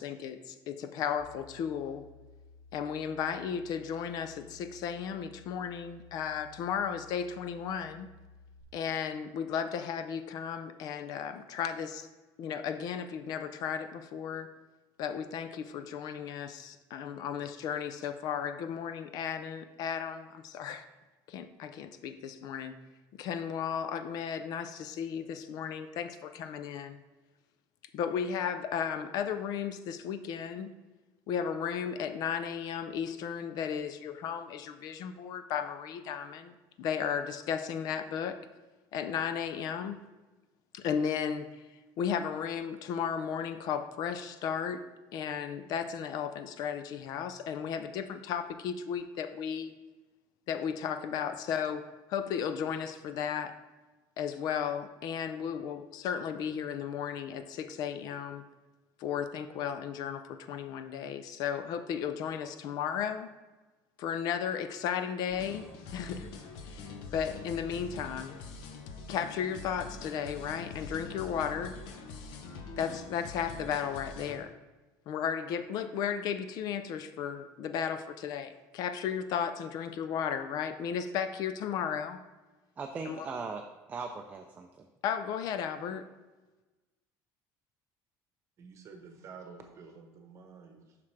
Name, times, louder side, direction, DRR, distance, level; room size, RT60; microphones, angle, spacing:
voice 1, 0.0-2.1 2.7-8.1 8.7-12.1 12.4-14.5 15.0-20.8 21.3-22.7 23.2-27.0 27.9-30.7 31.3-38.4 38.9-40.0 40.7-41.5 42.0-44.8 45.1-49.7 50.5-53.5 54.2-58.4 59.0-63.3 64.0-66.3 66.7-68.4 69.1-71.8 72.8-74.5 75.1-82.2 83.1-83.2 85.0-86.0, left 8 dB, 55° left, 10 dB, 0.5 m, -34 dB
sound 1, 1.2-8.6, left 4 dB, ahead, 1.4 m, -56 dB
sound 2, 65.3-74.4, left 4 dB, 75° left, 0.8 m, -44 dB
voice 2, 82.8-84.9, right 4 dB, 20° right, 4 dB, 0.4 m, -39 dB
voice 3, 88.6-91.0, right 5 dB, 40° right, 4 dB, 1.1 m, -50 dB
7.5 x 5.9 x 3.3 m, 1.2 s
cardioid pair, 150°, 8 cm